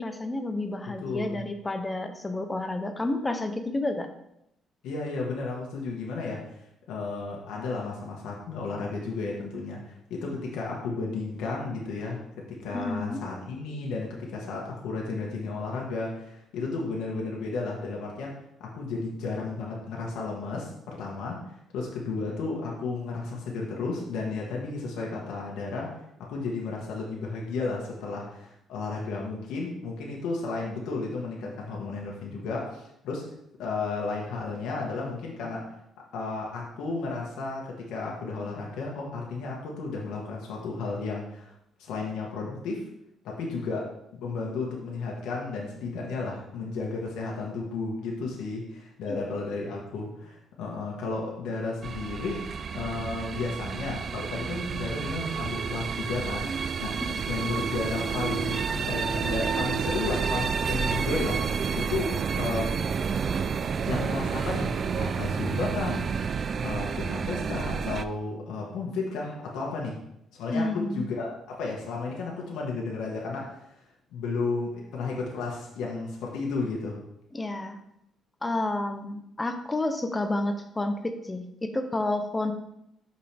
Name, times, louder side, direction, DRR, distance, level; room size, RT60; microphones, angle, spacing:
voice 1, 0.0-4.1 12.7-13.2 49.0-49.3 70.5-71.0 77.3-77.8 78.4-82.5, left 2 dB, 15° left, 7 dB, 0.7 m, -30 dB
voice 2, 1.0-1.4 4.8-6.5 6.9-21.4 21.7-26.0 26.3-33.3 33.6-35.7 36.1-41.5 41.8-42.8 43.2-52.5 52.7-57.0 57.3-62.7 63.8-66.1 66.6-70.0 70.3-73.7 74.1-77.0, left 3 dB, 85° left, -2 dB, 1.4 m, -33 dB
sound 1, 51.8-68.0, right 6 dB, 45° right, 0.3 m, -30 dB
6.1 x 5.5 x 3.4 m, 0.79 s
cardioid pair, 110°, 0 cm